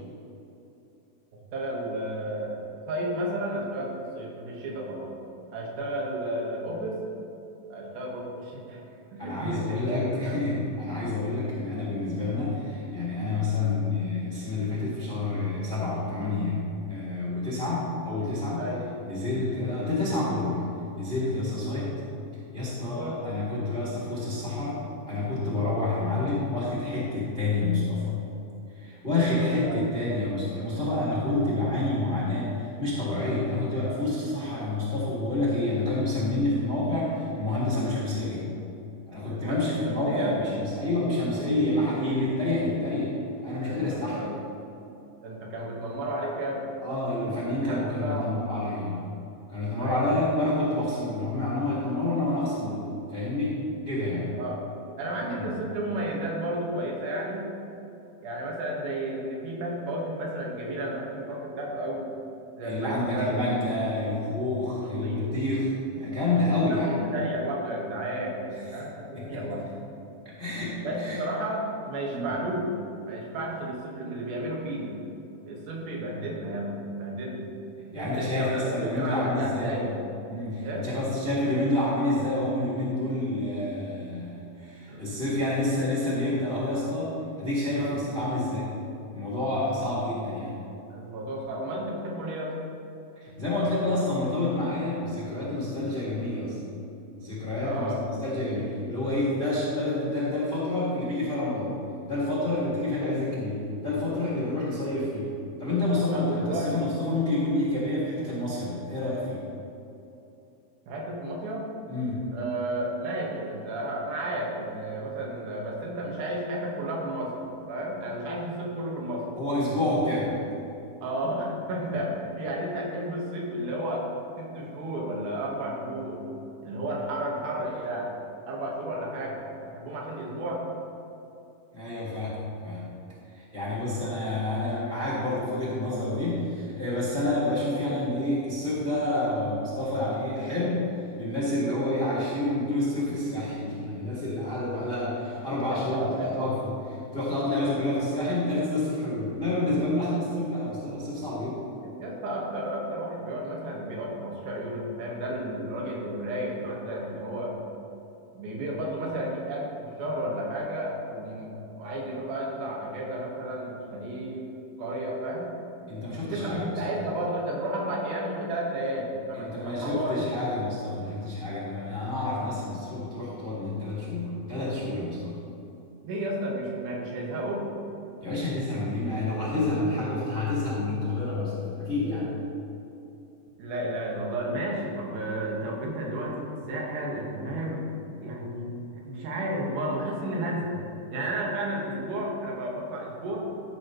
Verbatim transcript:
اشتغل آه، سايت مثلا، اشتغل في الصيف في الشتاء برضه. هشتغل آه، اوفيس، اشتغل برضه في الشتاء. انا عايز اقول لك انا عايز اقول لك ان انا بالنسبه لنا، يعني انا مثلا آه، السنه اللي فاتت في شهر آه، سبعه وثمانيه وتسعه، اول تسعه ايوه. نزلت آه، تسعه كله نزلت يا اسطى سايت. يا اسطى انا كنت بقى يا اسطى في وسط الصحراء، انا كنت بروح يا معلم واخد حته تانية يا مصطفى، واخد حته تانية يا مصطفى يا مصطفى انا كنت بعاني معاناه مش طبيعيه. انا كنت بقى في وسط الصحراء يا مصطفى، وبقول لك ايه، انا كانوا مسميني في الموقع المهندس ابو شمسيه. انا كنت بمشي في الموقع شمسية. بشمس، ايوه بشمسيه، ما حد اللي اتريق يتريق، انا مش قادر استحمل. ده انت كانوا بيتنمروا عليك جامد. اه الفنيين كانوا كانوا لا. بيتنمروا عليا، كانوا بيتنمروا ايوه. عليا وانا كنت بخصم منهم، يعني هم يتنمروا انما انا اخصم منهم، فاهمني كده يعني. اه، انا عندي في الصيف له مميزات برضه كويسه يعني. يعني مثلا زي ان في فاك- فواكه مثلا جميله، انا بحب الفواكه بتاعته قوي، زي اللي عندك المانجا، المانجا، الخوخ، البطيخ. البطيخ، جامده قوي لا، يعني. وفي ثانيه لوحده يا جدعان، ها في ثانيه لوحده. بس بصراحه ما يشفعلوش، ما يشفعش للصيف اللي بيعملوا فيه. الصيف بيبهدلنا يا ابني، بيبهدلنا. يعني انت شايف يا اسطى اليومين دول الجامعه عاملين نفسها ازاي؟ زهقت. مم. انت ايه. شايف اصلا، شايف اليومين دول عاملين ازاي؟ هم اليومين دول آه، الصيف يعني لسه لسه بيبدا اهو يا اسطى، اديك شايف الصيف عامل ازاي، الموضوع صعب جدا يعني. الموضوع صعب. ما انت بتحبه ليه اصلا؟ زي ما قلت لك اصلا مرتبط معايا بذكريات نوستالجيا جميله اصلا، ذكريات نوست- اه. نوستالجيا جميله، اللي هو ايه، ده ش- ده ده, ده الفتره اللي بيجي فيها رمضان، ده الفتره اللي بتيجي فيها الاجازه الكبيره، ده الفتره اللي بنروح نصيف فيها. طب انت يا مصطفى، انت انت الصيف يا والله مصطفى ممكن يكون ايجابيه في حته المصيف، ايه رايك فيها؟ في حته المصيف، امم آه ماشي، بس آه، معاك ان مثلا، بس انت مش عايش حياتك كلها في المصيف، فاهم؟ انا مش عايش الصيف كله في المصيف. هو اسبوع وبترجع. اه. فاهم؟ يعني انت هتحب الصيف اللي هو ست شهور ولا اربع شهور، اللي هو الحر الحر يعني، اربع شهور ولا حاجه هتحبهم عشان اسبوع؟ ايوه فاهم فاهم. يعني بص، انا انا معاك برضه في وجهه النظر دي، آه، بس انا بشوف يعني ان ايه الصيف ده مصطفى يعني ايه حلو للناس اللي هو ايه عايشين طول الصيف في الساحل، يعني الناس اللي قاعده بقى لها اربع شهور بتروح تقعد تروح تقضي اجازه كلها في الساحل، ده لسه الصيف حلو لهم. انما بالنسبه لنا احنا الصيف لا يا مصطفى، الصيف صعب جدا. يا اسطى، اكتر اكتر واحد بيقعد مثلا بيقعد خمستاشر يوم، فاهم؟ ده الراجل الرايق اللي هو انت اللي هو بي- بيقبض له مثلا مية ألف في الشهر ولا حاجة، وم- وعايز يروح بقى يطلع أجازة مثلا شاليه في قرية، فاهم؟ انت ما شفتش بتبقى حاجه يا فلوس مصطفى، بتاعتنا برضه، أنت بتروح أربع أيام وفي ثلاث ليالي، فما انت ما شفتش تتنطورش. حاجه يا مصطفى، ما شفتش حاجه. انا انا أنا اعرف ناس يا مصطفى بتروح وتقعد هناك ثلاث شهور، ثلاث شهور يا مصطفى. ليه يا اسطى؟ مش ما مش هيزهقوا؟ يا باشا هتزهق من ايه؟ ما لو هتزهق من حاجه مفتوحه هتزهق من القاهره يا مصطفى اكيد يعني. لا اله الا الله. ماشي، طب طب انت دلوقتي في الساحل، انت فاهم يعني؟ مش عارف، ب- بحس اني هزهق. يعني انا فعلا اسبوع، انا ب- بطلع اسبوع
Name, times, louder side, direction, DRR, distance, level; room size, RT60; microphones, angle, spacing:
voice 1, 1.5-5.1 5.5-7.0 7.7-8.8 9.1-10.4 18.6-18.9 22.9-23.2 29.4-29.9 39.3-40.3 43.6-44.4 45.2-46.7 47.6-48.3 49.8-50.1 54.4-54.6 55.0-57.5 58.2-62.1 62.5-63.4 64.8-65.3 66.7-69.6 70.8-72.7 73.1-74.9 75.5-77.5 78.0-79.9 80.6-80.9 84.9-85.2 87.8-88.0 90.9-92.6 97.6-98.0 106.1-106.9 110.9-111.7 112.3-119.3 121.0-124.1 124.4-126.2 126.6-128.1 128.5-130.6 145.7-146.3 150.0-150.1 151.8-157.6 158.3-164.5 164.8-165.5 166.2-170.2 171.0-171.1 176.0-177.6 183.6-187.9 188.2-190.8 191.1-193.5, right 1 dB, 75° right, -2 dB, 2.9 m, -32 dB
voice 2, 9.2-18.6 19.0-22.0 22.5-28.2 28.7-38.5 39.1-43.2 43.4-44.3 46.8-49.1 49.5-54.4 55.2-55.4 62.6-66.9 69.1-69.6 70.2-71.2 72.1-72.3 77.9-79.9 80.3-88.7 89.1-90.6 93.1-96.6 97.2-101.8 102.0-105.3 105.6-109.4 111.9-112.3 119.3-120.4 131.7-132.4 132.6-132.9 133.3-151.6 165.9-166.8 169.3-175.4 178.2-182.3, left 2 dB, 20° left, -9 dB, 1.5 m, -28 dB
15.0 x 6.8 x 3.0 m, 2.8 s
omnidirectional pair, 3.7 m